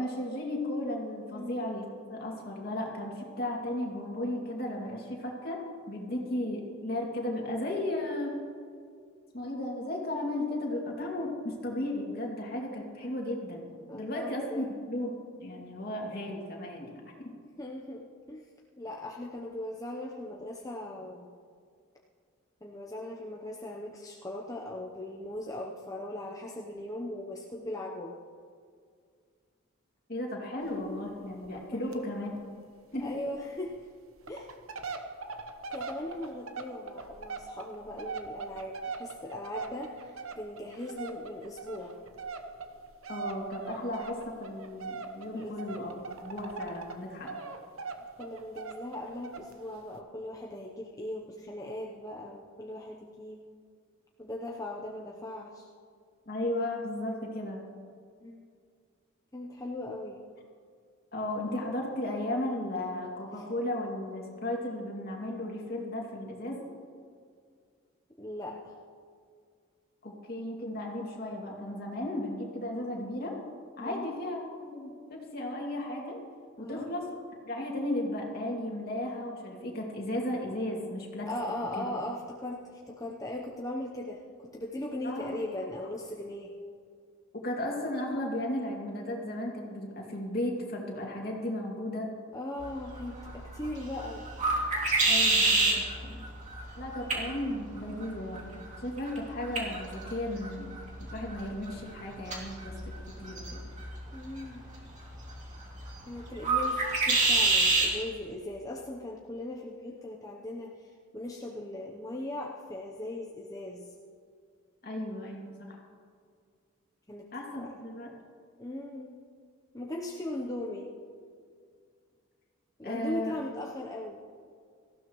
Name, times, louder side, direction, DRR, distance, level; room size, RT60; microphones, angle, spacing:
voice 1, 0.0-8.5 9.3-15.1 15.4-16.9 17.2-17.3 30.1-32.3 32.9-33.1 43.1-47.3 56.3-57.6 61.1-66.7 70.0-73.4 73.8-76.2 76.6-77.1 77.4-81.3 81.8-81.9 85.0-85.3 87.3-92.1 95.1-96.2 96.8-100.7 101.0-102.7 103.2-103.6 114.8-115.8 117.3-118.1 122.8-123.3, left 1 dB, 45° left, -1 dB, 2.5 m, -35 dB
voice 2, 13.9-14.6 17.6-18.5 18.8-21.3 22.6-28.1 31.7-31.9 33.0-33.8 34.3-34.5 35.7-42.0 45.3-45.5 48.2-53.4 54.2-55.7 58.2-58.5 59.3-60.2 63.4-63.5 68.2-68.7 73.8-74.1 76.6-76.9 81.3-86.5 92.3-94.3 104.1-104.7 106.0-113.9 117.1-117.3 117.5-117.7 118.6-119.2 119.7-120.9 122.8-124.2, left 1 dB, 15° left, -3 dB, 0.8 m, -39 dB
sound 1, 30.6-30.8 31.0-31.1 31.4-31.6 31.9-32.0 32.4-32.5 33.0-33.1 33.7-33.8 34.2-47.0 47.3-49.5 49.9-50.0, right 4 dB, 75° right, 1.0 m, -41 dB
sound 2, 92.6-108.0, right 2 dB, 35° right, 2.6 m, -30 dB
18.5 x 15.0 x 3.1 m, 2.1 s
head